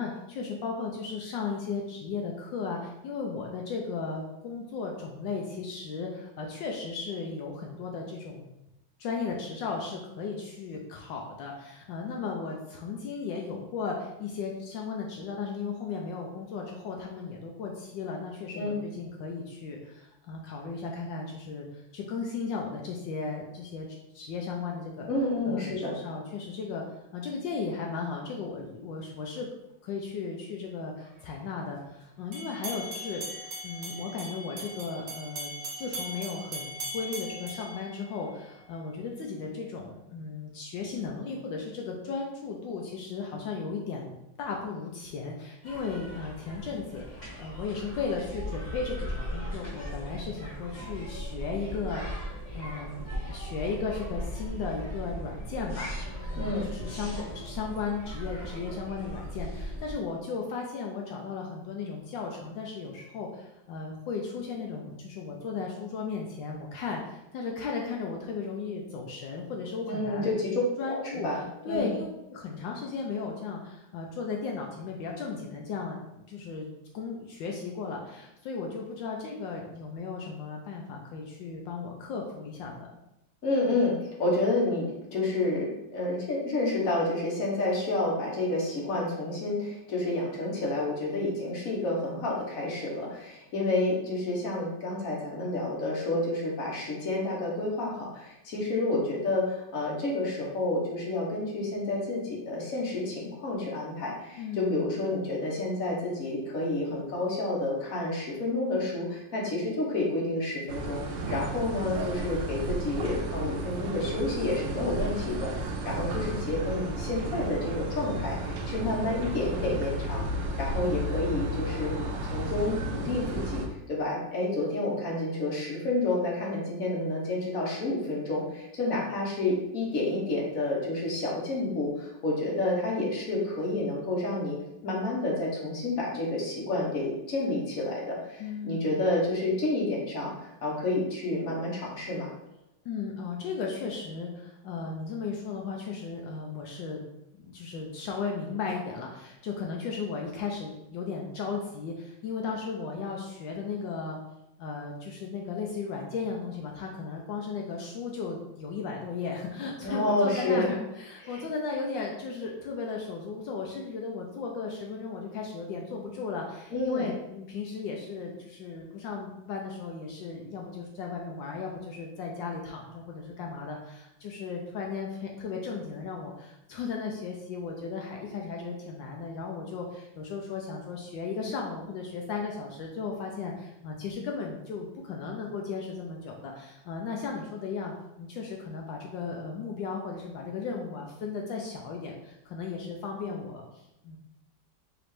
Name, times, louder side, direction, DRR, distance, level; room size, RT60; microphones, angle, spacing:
voice 1, 0.0-8.5 9.0-25.1 25.5-26.8 27.1-29.5 29.8-33.2 33.6-70.4 70.8-71.3 71.6-76.0 76.3-83.0 104.4-104.9 138.4-139.1 142.8-147.0 147.4-154.2 154.6-194.2, left 5 dB, 75° left, 0 dB, 1.2 m, -36 dB
voice 2, 25.1-26.0 56.4-56.7 69.9-71.9 83.4-122.0 122.2-134.6 134.8-142.3 159.8-160.6 161.2-161.4 166.7-167.1, left 2 dB, 55° left, -2 dB, 1.2 m, -30 dB
sound 1, 32.3-38.6, right 1 dB, 60° right, 0.6 m, -39 dB
sound 2, 45.6-59.9, equal, 30° left, 0.9 m, -38 dB
sound 3, 110.7-123.7, right 1 dB, 75° right, 1.3 m, -33 dB
5.0 x 3.0 x 3.1 m, 0.88 s
omnidirectional pair, 2.1 m